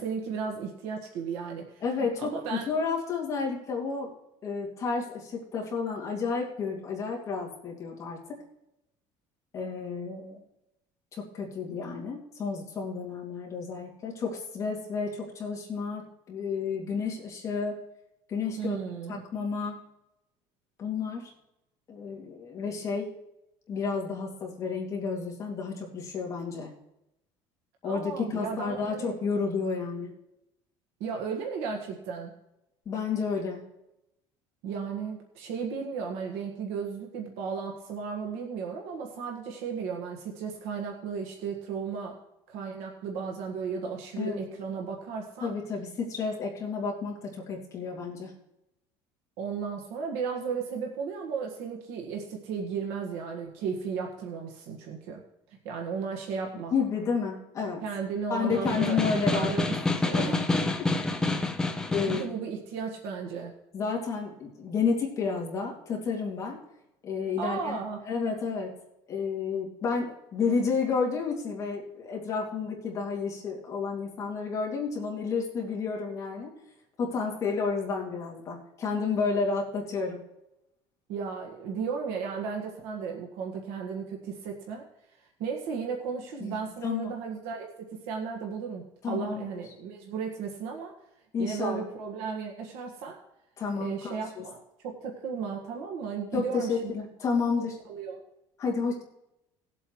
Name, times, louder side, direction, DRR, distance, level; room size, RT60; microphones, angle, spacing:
voice 1, 0.0-2.7 18.6-19.2 27.8-29.2 31.0-32.3 34.6-42.2 42.5-45.5 49.4-55.2 55.6-56.7 57.8-59.7 60.1-60.4 62.1-63.5 67.4-68.0 81.1-84.9 85.4-90.9 91.4-93.2 93.8-96.9 97.6-98.2, right 6 dB, 80° right, 0 dB, 1.6 m, -35 dB
voice 2, 1.8-4.1 4.4-8.2 9.5-10.4 11.1-17.8 18.3-18.8 19.1-19.8 20.8-21.3 21.9-23.1 23.7-26.7 27.8-30.1 32.9-33.6 44.2-44.6 45.4-48.3 56.7-57.8 58.3-59.5 60.0-60.3 61.9-62.3 63.7-66.6 67.0-67.8 68.1-68.7 69.1-76.5 77.0-80.2 86.4-87.1 89.0-89.5 91.3-91.9 93.6-94.4 96.3-97.7 98.6-99.0, left 5 dB, 30° left, -2 dB, 2.4 m, -31 dB
Snare drum, 58.5-62.4, left 2 dB, 5° left, 0.7 m, -28 dB
19.0 x 7.8 x 3.2 m, 0.88 s
cardioid pair, 165°, 10 cm